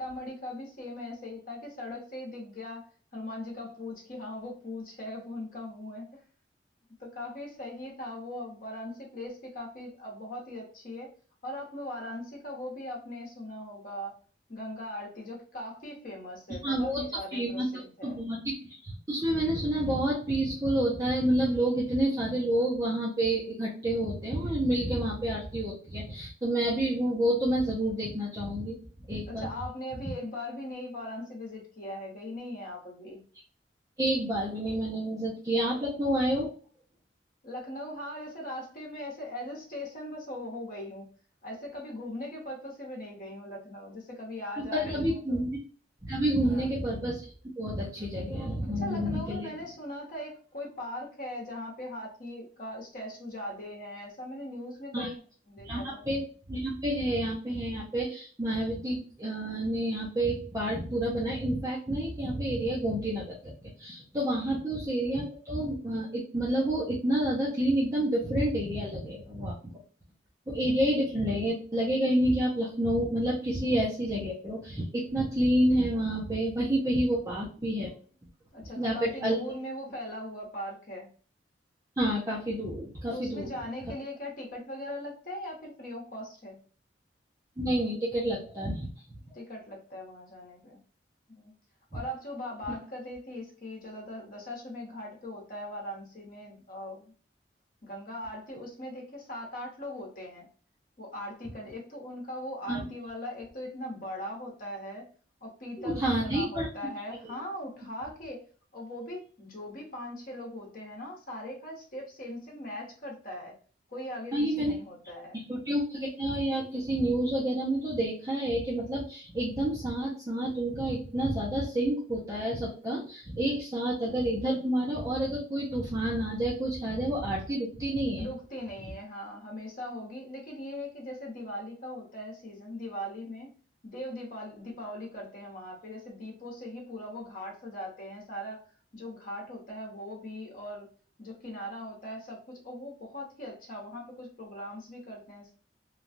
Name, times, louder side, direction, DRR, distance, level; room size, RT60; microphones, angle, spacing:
voice 1, 0.0-6.2 7.0-11.1 11.4-14.2 14.5-18.2 29.3-33.2 37.4-41.1 41.4-45.4 46.4-46.7 48.8-55.2 55.5-56.0 78.5-81.1 83.1-86.6 89.3-90.8 91.3-91.5 91.9-97.1 97.8-100.5 101.0-105.1 105.4-108.5 108.7-113.6 113.9-115.4 128.2-133.5 133.8-140.9 141.2-145.5, left 1 dB, 50° left, -1 dB, 1.1 m, -40 dB
voice 2, 16.6-17.0 17.3-17.7 18.0-28.8 29.1-29.5 34.0-36.5 44.6-45.5 46.0-47.2 47.6-49.5 54.9-55.1 55.6-56.2 56.5-69.5 70.5-77.9 78.8-79.4 82.0-83.5 87.6-88.9 91.9-92.0 92.7-92.8 102.7-102.9 105.8-106.7 114.3-114.7 115.5-128.3, right 1 dB, 20° right, -6 dB, 0.6 m, -29 dB
3.1 x 2.3 x 2.5 m, 0.41 s
head